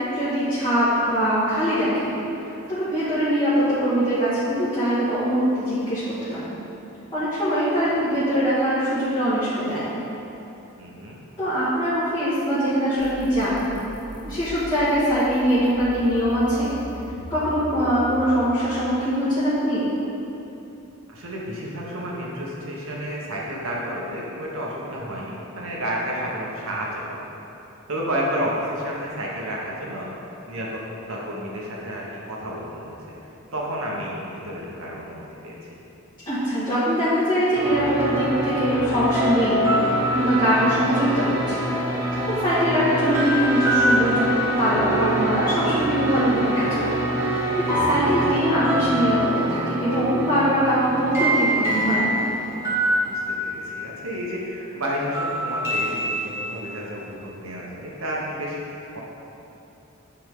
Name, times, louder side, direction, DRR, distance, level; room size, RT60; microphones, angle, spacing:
voice 1, 0.1-2.2 2.4-6.5 7.1-9.9 11.4-13.9 14.2-16.7 17.3-19.8 36.2-41.6 42.3-52.1, equal, 25° left, -14 dB, 1.5 m, -22 dB
voice 2, 10.8-11.2 21.1-27.2 27.9-30.8 31.1-33.0 33.5-35.8 53.0-59.0, equal, 75° right, -3 dB, 1.0 m, -31 dB
sound 1, 13.0-18.5, left 1 dB, 55° left, 0.7 m, -40 dB
sound 2, 37.5-54.2 55.1-56.8, right 1 dB, 15° right, 1.5 m, -25 dB
9.3 x 3.5 x 3.6 m, 2.9 s
head